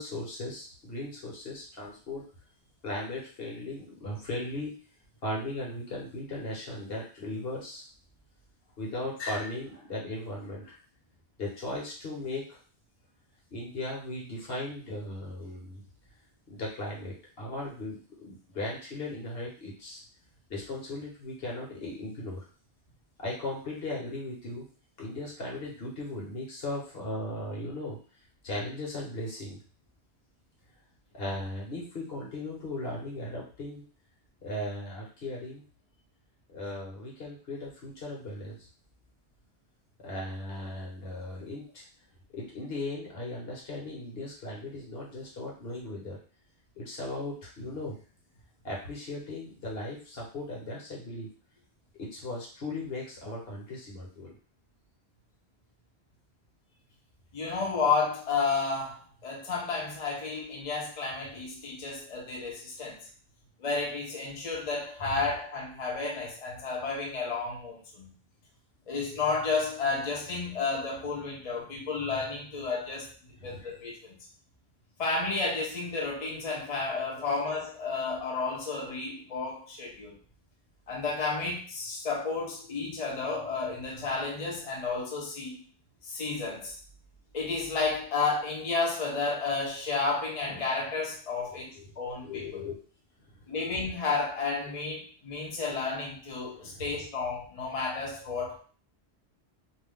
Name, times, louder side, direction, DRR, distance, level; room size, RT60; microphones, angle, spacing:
voice 1, 0.0-2.2 2.8-4.7 5.2-7.8 8.8-10.8 11.4-12.6 13.5-15.8 16.5-20.0 20.5-22.4 23.2-24.6 25.0-28.0 28.4-29.6 31.1-33.8 34.4-35.6 36.5-38.6 40.0-41.8 42.3-46.2 46.8-47.9 48.6-51.3 52.0-54.3 73.4-73.6 77.2-77.3 91.8-91.9 92.2-92.8 96.6-96.8, left 2 dB, 65° left, -3 dB, 1.2 m, -37 dB
voice 2, 57.3-63.1 63.6-68.1 68.9-73.1 73.4-74.2 75.0-80.2 80.9-85.6 86.0-86.8 87.3-92.6 93.5-98.6, left 4 dB, 40° left, -2 dB, 0.7 m, -32 dB
2.6 x 2.2 x 3.5 m, 0.40 s
omnidirectional pair, 1.1 m